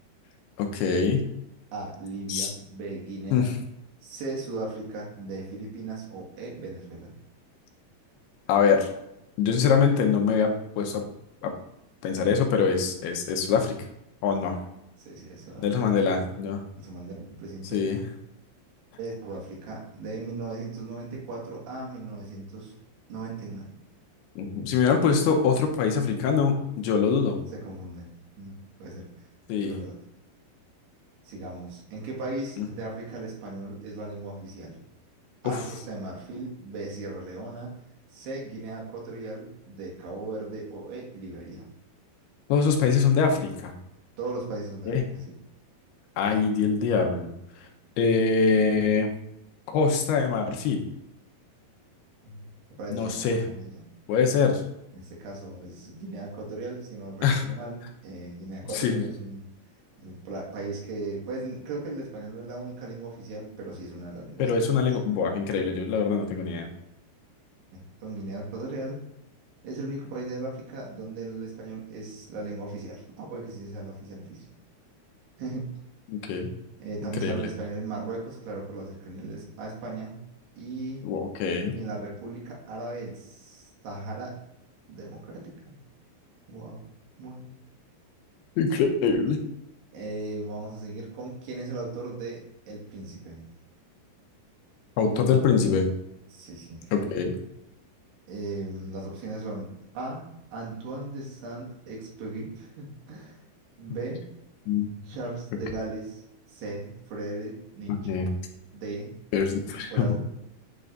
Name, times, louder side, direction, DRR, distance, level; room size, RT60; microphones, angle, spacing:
voice 1, 0.6-1.2 2.3-2.5 3.3-3.5 8.5-8.9 9.4-11.0 11.4-11.5 12.0-13.7 14.2-14.6 15.6-16.6 17.7-18.0 24.4-27.4 29.5-29.7 32.6-32.7 35.4-35.6 42.5-43.7 44.9-45.0 46.2-47.3 48.0-49.1 49.7-50.8 52.9-53.4 54.1-54.6 57.2-57.4 58.7-59.0 64.4-66.7 76.1-76.5 77.2-77.5 81.0-81.8 88.6-89.4 95.0-95.9 96.9-97.3 104.7-104.9 107.9-108.3 109.3-110.2, left 5 dB, 85° left, 3 dB, 2.8 m, -24 dB
voice 2, 1.7-3.6 4.0-7.1 12.2-12.4 15.0-16.3 16.7-17.8 19.0-22.8 23.1-23.7 27.5-28.1 28.4-29.1 29.6-30.0 31.2-34.8 35.4-37.7 38.1-41.7 44.2-45.4 52.2-52.4 52.7-53.8 54.9-59.5 60.0-64.5 67.7-69.0 69.6-74.5 75.4-75.7 76.8-80.2 80.6-81.0 81.7-84.3 84.9-85.8 86.5-86.8 87.2-87.5 89.9-93.5 95.0-95.6 96.3-96.9 98.3-99.7 99.9-100.2 100.5-103.4 103.8-104.2 105.0-106.2 106.5-108.2 108.7-109.1 109.7-110.2, right 2 dB, 80° right, -3 dB, 3.8 m, -37 dB
9.5 x 3.4 x 3.9 m, 0.84 s
omnidirectional pair, 4.7 m